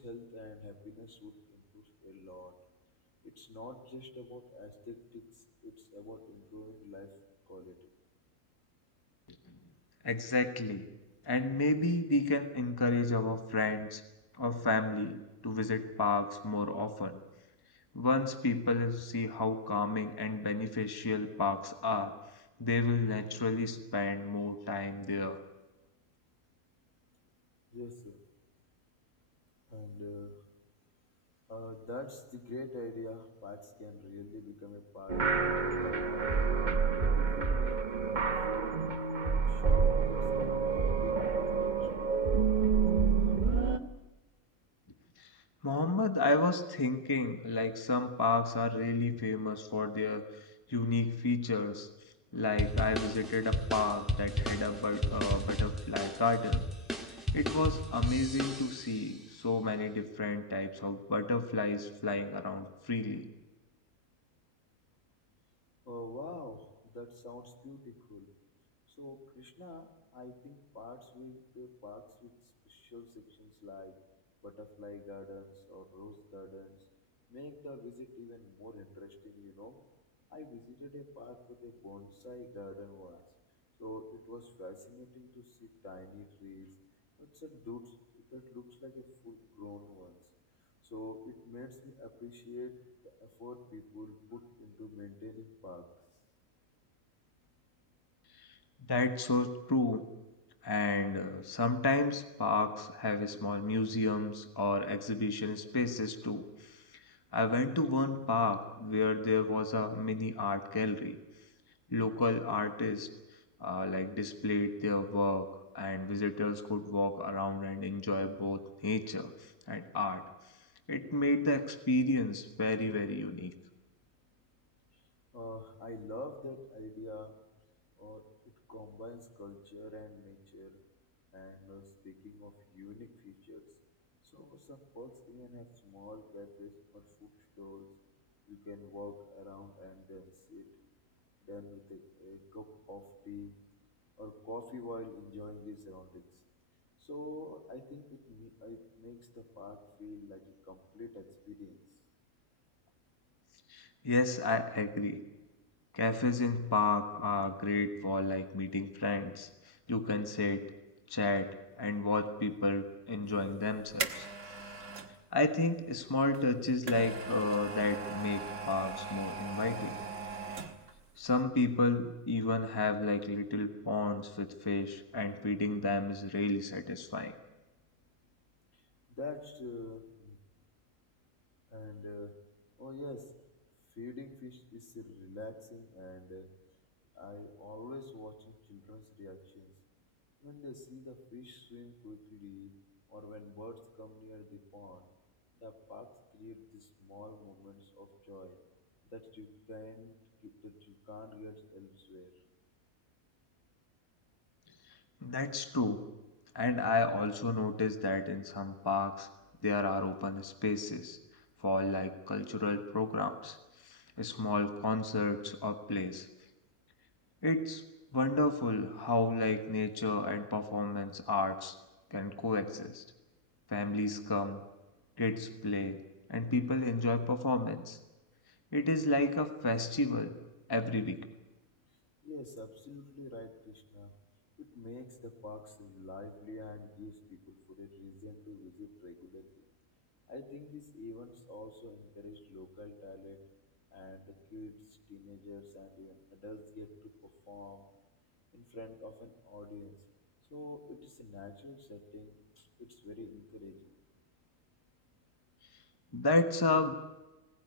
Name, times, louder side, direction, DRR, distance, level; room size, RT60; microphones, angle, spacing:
voice 1, 0.0-2.5 3.2-5.2 5.6-7.1 7.5-7.7 27.7-28.2 29.7-30.4 31.5-36.4 37.1-38.7 39.2-42.5 43.0-43.5 65.9-68.3 69.0-72.3 72.7-73.9 74.4-76.8 77.3-79.8 80.3-83.2 83.8-86.7 87.2-87.8 88.1-90.2 90.9-92.7 93.0-95.8 125.3-127.3 128.0-128.2 128.7-130.7 131.3-133.6 134.3-137.3 137.6-137.9 138.5-140.6 141.4-143.5 144.2-146.2 147.0-150.4 150.7-151.8 179.1-180.4 181.7-182.3 182.8-183.2 183.9-186.5 187.1-189.7 190.4-192.7 193.1-195.1 195.6-196.1 196.3-198.6 199.1-200.1 200.4-202.3 232.2-234.1 234.6-239.5 240.3-243.4 243.9-244.7 245.1-247.1 247.5-247.8 248.5-249.9 250.5-253.9, left 2 dB, 60° left, 4 dB, 2.7 m, -47 dB
voice 2, 10.0-10.9 11.2-14.0 14.4-15.2 15.4-17.2 17.9-22.2 22.6-25.4 45.2-45.3 45.6-51.9 52.3-56.6 57.3-63.3 98.4-98.5 98.9-100.0 100.6-111.2 111.9-113.1 113.6-115.5 115.7-120.2 120.9-123.5 153.7-155.2 155.9-160.6 161.1-164.7 165.3-169.9 171.2-177.3 205.2-206.1 206.5-209.3 209.6-211.2 211.6-213.6 213.8-216.3 217.4-217.8 218.1-221.8 222.1-223.0 223.7-224.6 225.2-226.0 226.3-228.0 228.7-230.4 230.7-231.2 256.1-256.9, left 3 dB, 15° left, 8 dB, 1.2 m, -32 dB
sound 1, 35.1-43.8, right 5 dB, 35° right, 1.2 m, -28 dB
sound 2, 52.6-59.0, equal, ahead, 2.3 m, -34 dB
sound 3, 163.4-165.2 166.3-171.0 171.3-171.4, right 4 dB, 55° right, 1.9 m, -40 dB
21.0 x 18.0 x 9.5 m, 1.1 s
omnidirectional pair, 1.5 m